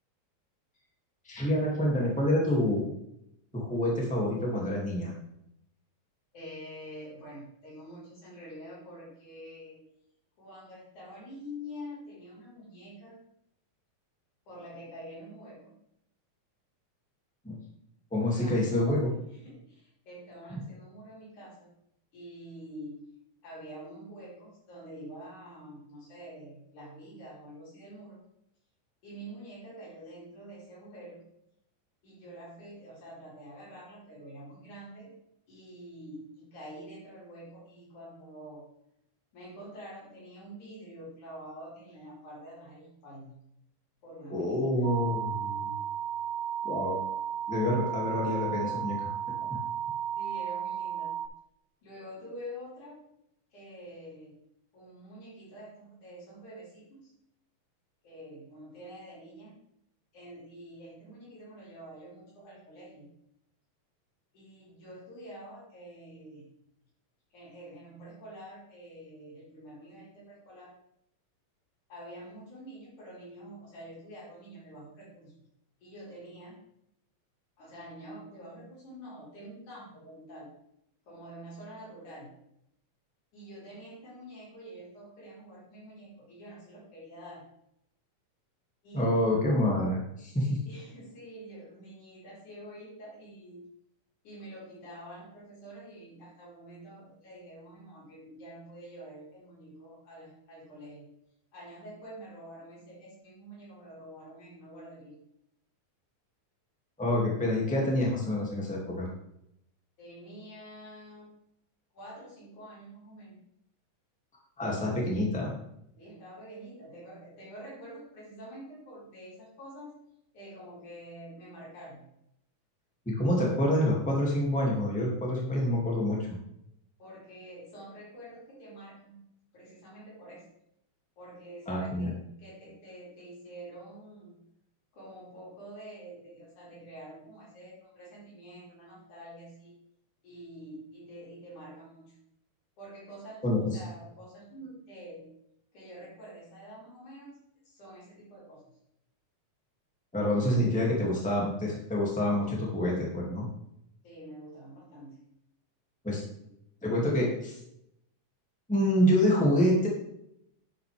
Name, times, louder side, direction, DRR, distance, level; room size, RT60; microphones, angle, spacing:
voice 1, 1.2-2.9 3.5-5.1 17.4-17.5 18.1-19.1 20.5-20.6 44.3-45.7 46.6-47.0 47.5-49.1 88.9-90.6 107.0-109.1 114.6-115.6 123.1-126.2 131.7-132.1 143.4-143.8 150.1-153.5 156.0-156.2 156.8-157.5 158.7-159.9, left 1 dB, 5° left, -3 dB, 2.1 m, -27 dB
voice 2, 6.3-9.8 10.4-13.2 14.5-15.7 18.2-18.6 19.3-21.7 22.1-23.0 23.4-28.2 29.0-31.2 32.0-35.1 35.5-38.6 39.3-43.4 44.0-44.7 50.2-51.2 51.8-53.0 53.5-54.4 54.7-57.1 58.0-59.6 60.1-63.1 64.3-66.5 67.3-70.7 71.9-75.3 75.8-76.6 77.6-80.5 81.1-82.3 83.3-87.4 88.8-89.3 90.4-93.7 94.2-101.1 101.5-105.2 110.0-111.3 111.9-113.4 116.0-119.9 120.3-122.0 127.0-129.2 129.5-130.5 131.2-134.4 134.9-139.7 140.2-142.2 142.8-145.3 145.7-147.4 147.6-148.6 154.0-155.2 156.4-156.5, equal, 85° left, -7 dB, 6.3 m, -47 dB
sound 1, 44.8-51.3, right 9 dB, 60° right, 3.7 m, -34 dB
11.0 x 8.1 x 3.6 m, 0.76 s
omnidirectional pair, 3.4 m